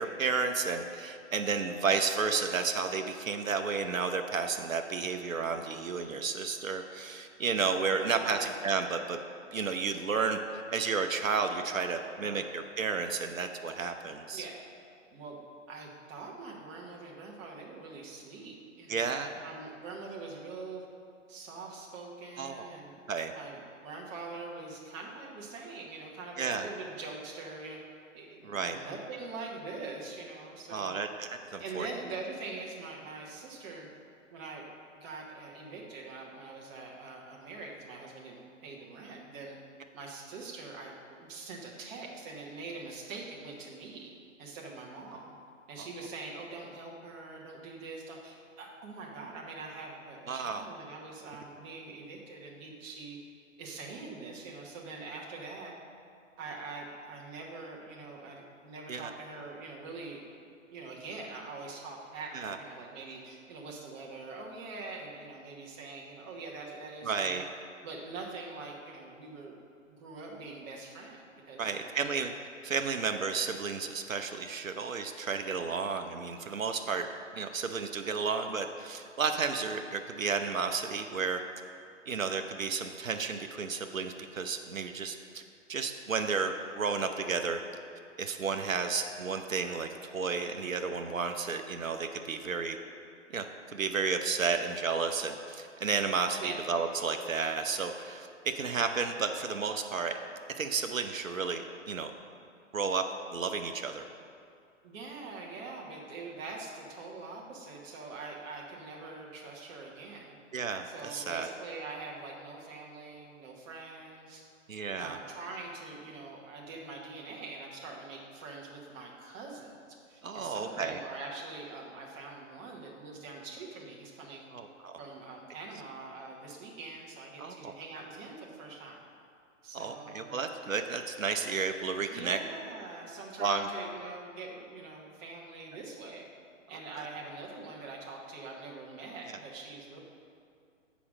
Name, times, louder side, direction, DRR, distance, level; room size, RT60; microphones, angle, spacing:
voice 1, 0.0-9.2 9.5-10.4 10.7-14.4 18.9-19.3 22.4-22.7 23.1-23.3 26.4-26.7 28.4-28.8 30.7-31.9 45.8-45.9 50.3-50.6 58.9-59.1 62.3-62.6 67.0-67.4 71.6-72.3 72.6-77.1 77.3-81.4 82.1-85.4 85.7-87.6 88.2-89.9 90.1-92.8 93.3-100.1 100.6-102.1 102.7-103.0 103.3-104.0 110.5-111.5 114.7-115.2 120.2-121.0 124.5-125.0 127.4-127.7 129.7-132.4 133.4-133.7, right 5 dB, 90° right, 7 dB, 0.6 m, -32 dB
voice 2, 7.9-8.5 12.2-12.4 14.3-14.6 15.1-15.4 15.7-20.8 21.3-23.0 23.3-27.8 28.1-31.0 31.6-33.9 34.3-34.6 35.0-39.6 39.9-44.1 44.4-45.3 45.7-53.2 53.6-55.7 56.4-60.2 60.7-67.4 67.8-69.6 69.9-72.0 72.9-73.0 96.4-96.6 104.8-110.4 110.8-114.4 115.0-124.5 125.0-129.0 129.6-130.5 132.1-136.2 136.7-140.0, right 3 dB, 25° right, -2 dB, 1.0 m, -44 dB
7.0 x 5.0 x 6.2 m, 2.3 s
figure-of-eight pair, 125°, 39 cm